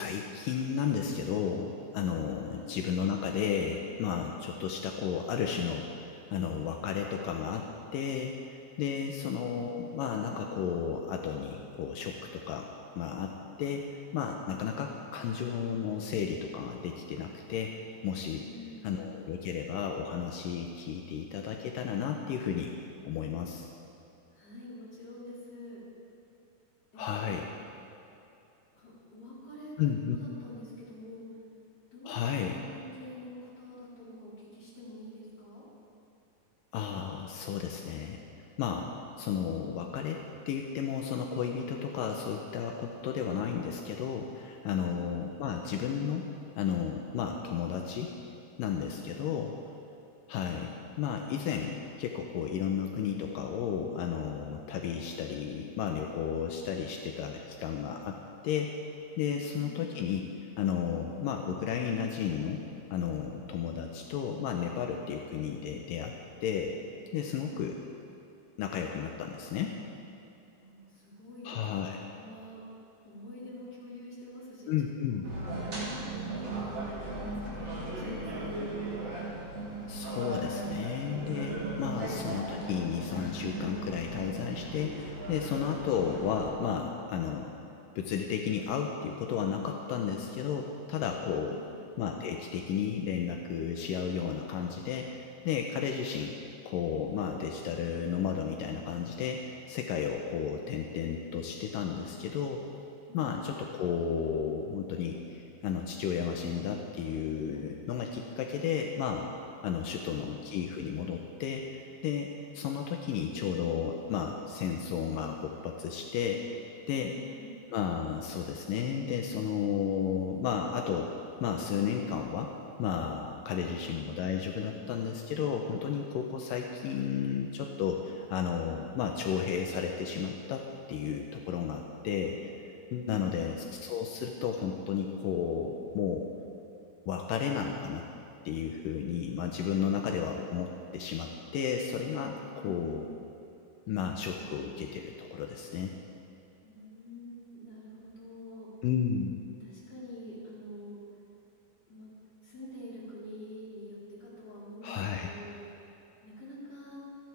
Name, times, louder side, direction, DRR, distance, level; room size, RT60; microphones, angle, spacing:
voice 1, 0.0-7.7 7.9-12.7 13.0-13.3 13.6-13.8 14.1-17.7 18.0-18.4 18.8-22.7 23.1-23.7 27.0-27.5 29.8-30.2 32.1-32.6 36.7-38.2 38.6-38.9 39.2-46.3 46.6-48.2 48.6-49.6 50.3-58.2 58.4-58.7 59.2-60.2 60.6-62.6 62.9-66.1 66.4-66.7 67.1-67.8 68.6-69.7 71.4-72.0 74.7-75.3 79.9-87.5 88.0-91.6 92.0-96.3 96.7-102.6 103.1-109.3 109.6-116.4 116.9-117.1 117.7-121.1 121.4-122.5 122.8-132.5 132.9-136.3 137.1-138.1 138.5-143.1 143.9-145.9 148.8-149.3 154.8-155.4, left 7 dB, 80° left, 2 dB, 2.5 m, -33 dB
voice 2, 18.4-19.0 24.3-25.8 26.9-27.3 28.7-29.9 30.2-31.3 31.9-35.7 49.2-49.4 67.4-67.6 70.6-71.5 72.2-72.6 73.0-74.7 75.1-75.2 75.6-78.7 91.5-91.8 103.1-103.5 116.9-117.6 123.5-123.8 132.8-133.6 142.5-143.1 146.6-148.7 149.6-151.0 151.9-152.1 152.4-155.6 156.2-157.0, left 1 dB, 30° left, -8 dB, 4.5 m, -46 dB
sound 1, 75.2-86.4, right 2 dB, 45° right, 3.9 m, -37 dB
27.5 x 11.0 x 3.5 m, 2.8 s
omnidirectional pair, 3.9 m